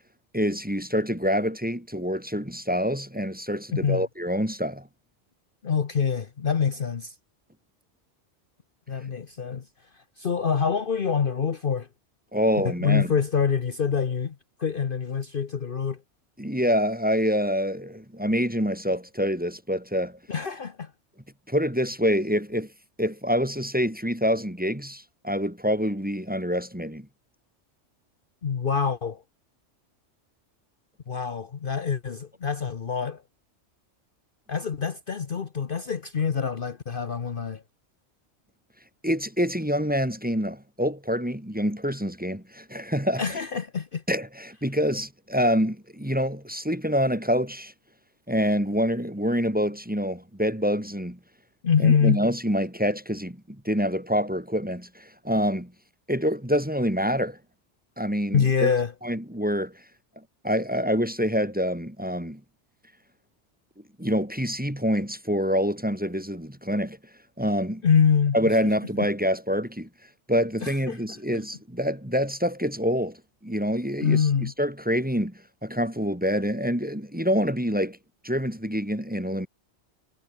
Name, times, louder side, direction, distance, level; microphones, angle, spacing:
voice 1, 0.3-4.9 12.3-13.1 16.4-20.2 21.5-22.7 23.0-27.1 39.0-43.4 44.1-47.7 48.3-51.2 51.8-55.7 56.1-57.4 58.0-58.7 59.0-59.7 60.4-62.4 64.0-67.0 67.4-67.8 68.3-69.9 70.3-73.2 73.4-75.3 75.6-78.0 78.2-79.5, equal, 5° right, 2.3 m, -26 dB
voice 2, 3.7-4.0 5.6-7.1 8.9-9.6 10.2-11.9 12.6-16.0 20.3-20.9 28.4-29.2 31.1-33.2 34.5-37.6 43.2-44.0 51.6-52.2 58.3-58.9 67.8-68.4 69.0-69.1 70.6-71.2 74.0-74.5, left 6 dB, 50° left, 1.1 m, -25 dB
omnidirectional pair, 1.2 m